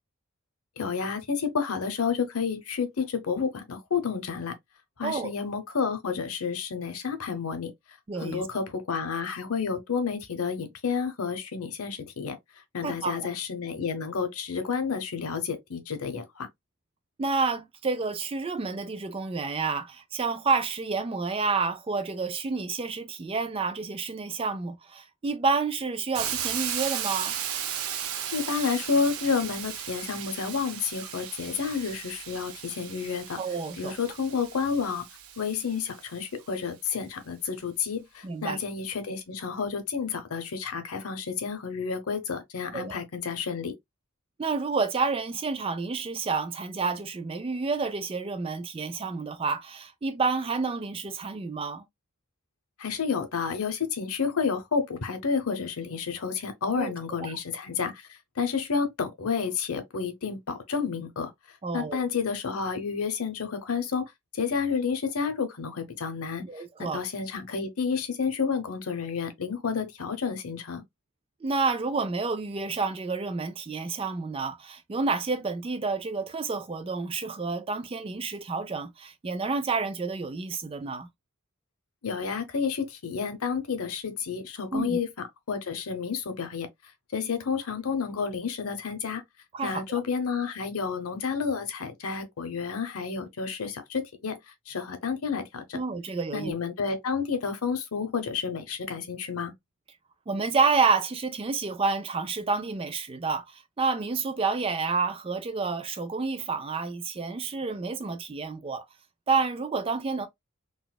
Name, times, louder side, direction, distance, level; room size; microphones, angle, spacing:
voice 1, 0.8-4.5 5.0-7.7 8.2-12.4 12.7-16.5 28.3-33.4 33.8-35.1 35.4-43.7 52.8-61.3 61.7-66.4 66.8-70.8 82.0-86.7 87.1-89.2 89.6-95.8 96.3-99.5, left 5 dB, 80° left, 0.8 m, -30 dB
voice 2, 5.0-5.3 8.1-8.4 12.8-13.3 17.2-27.4 33.4-34.0 38.2-38.6 42.7-43.0 44.4-51.9 56.8-56.9 57.2-57.4 61.6-62.0 66.4-67.0 71.4-81.1 84.7-85.0 89.5-90.0 95.7-96.5 100.3-108.8 109.3-110.3, right 4 dB, 25° right, 0.3 m, -29 dB
Hiss, 26.2-36.0, right 9 dB, 80° right, 0.6 m, -35 dB
3.9 x 2.4 x 2.3 m
head